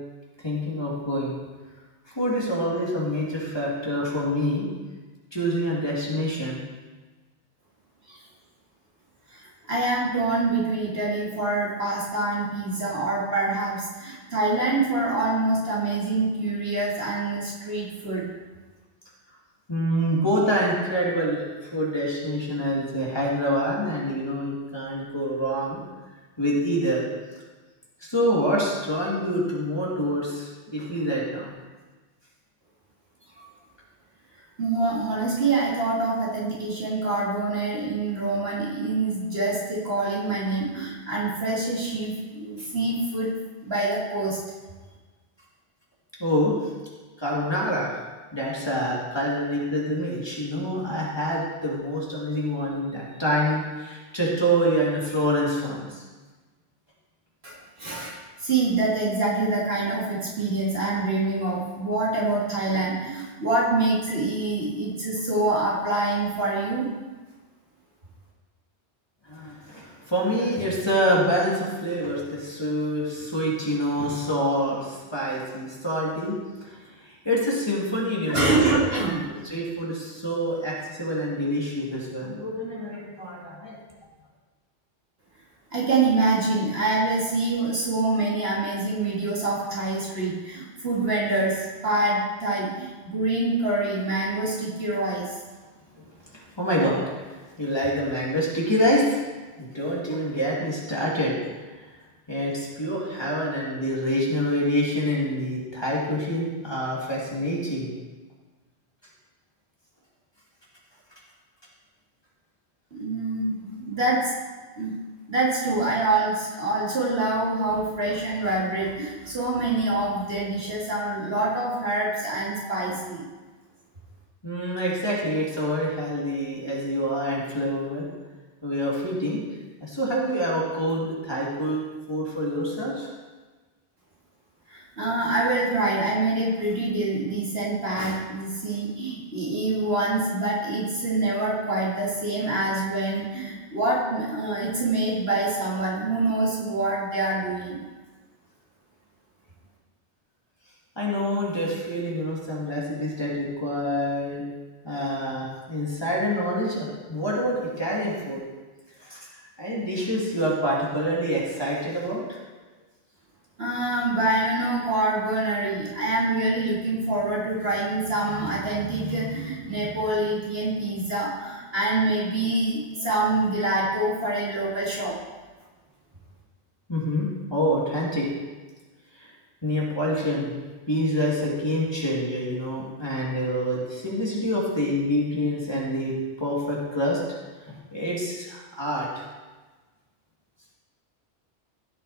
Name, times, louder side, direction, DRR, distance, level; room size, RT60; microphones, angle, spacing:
voice 1, 0.4-1.3 2.2-4.7 5.3-6.6 19.7-25.8 26.4-27.0 28.0-31.5 46.2-46.7 47.2-48.0 48.3-56.0 69.2-76.4 76.6-78.6 79.1-83.8 95.9-96.0 96.3-99.2 99.6-101.4 101.7-101.9 102.3-107.9 124.4-128.1 128.6-129.4 129.8-131.8 132.1-133.1 151.0-154.4 154.8-158.4 159.0-159.3 159.6-162.4 176.9-178.3 179.2-179.3 179.6-180.5 180.9-186.1 186.4-187.2 187.7-189.3, equal, 25° left, -5 dB, 2.4 m, -26 dB
voice 2, 9.3-18.3 33.4-33.5 34.6-43.3 43.6-44.4 57.4-66.9 78.3-79.2 85.7-95.3 112.9-114.3 114.8-114.9 115.3-123.3 134.7-147.8 163.6-175.1, right 2 dB, 65° right, -5 dB, 2.6 m, -25 dB
16.0 x 6.3 x 4.1 m, 1.3 s
omnidirectional pair, 1.1 m